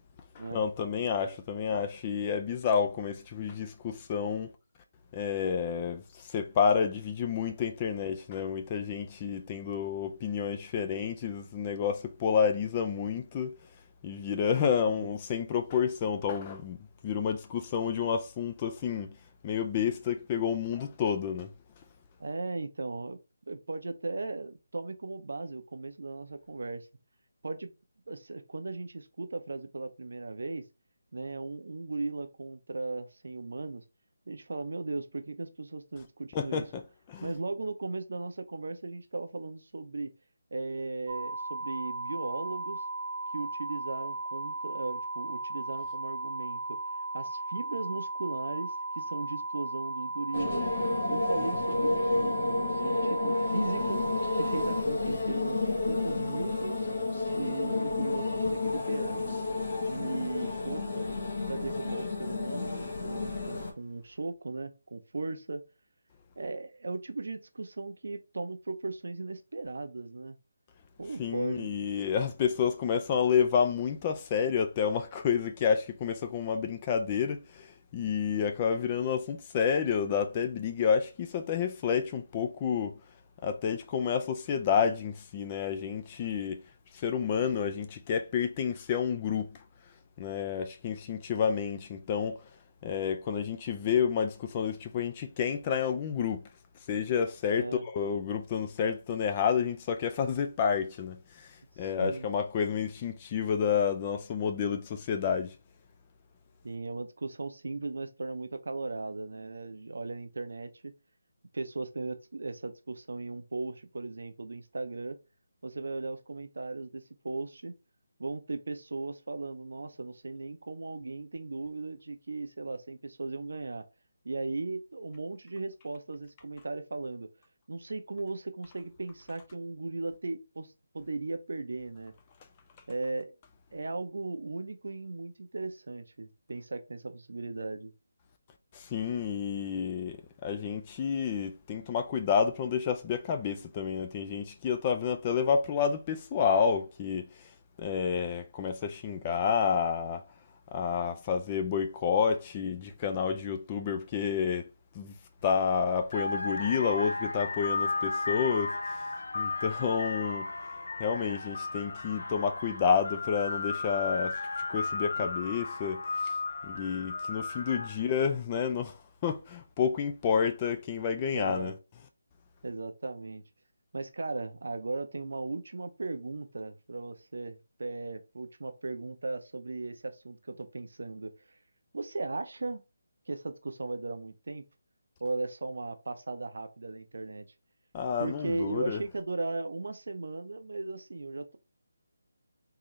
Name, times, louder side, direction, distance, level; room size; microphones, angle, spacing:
voice 1, 0.4-4.5 5.1-6.0 6.3-13.6 14.0-16.8 17.0-19.1 19.4-21.5 36.3-36.8 37.1-37.3 71.2-77.7 77.9-83.0 83.4-86.6 86.9-89.6 90.2-92.4 92.8-96.4 96.9-97.7 97.9-101.5 101.8-105.5 138.7-147.3 147.8-150.2 150.7-154.7 154.9-155.1 155.4-159.0 159.3-160.5 161.0-164.4 164.7-166.3 166.6-169.0 169.2-171.7 187.9-189.0, left 7 dB, 25° left, 0.4 m, -29 dB
voice 2, 22.2-23.2 23.5-26.9 27.4-27.7 28.1-30.7 31.1-33.8 34.3-36.7 37.2-40.1 40.5-42.8 43.3-50.7 51.1-56.9 57.3-59.2 59.7-61.1 61.5-65.6 66.4-70.4 71.0-71.7 97.6-97.9 101.7-102.3 106.6-110.9 111.5-115.2 115.6-117.7 118.2-123.9 124.2-127.3 127.7-132.1 132.9-133.4 133.7-137.9 165.1-165.3 171.3-171.7 172.6-173.4 173.9-181.6 181.9-182.8 183.3-184.6 185.2-187.5 188.2-191.6, right 3 dB, 70° right, 0.6 m, -37 dB
sound 1, 41.1-54.8, right 2 dB, 30° right, 0.7 m, -36 dB
sound 2, 50.3-63.7, left 3 dB, 50° left, 1.3 m, -31 dB
sound 3, 155.4-155.6 156.0-168.1, left 3 dB, 70° left, 0.6 m, -34 dB
3.8 x 2.8 x 3.1 m
figure-of-eight pair, 165°, 0 cm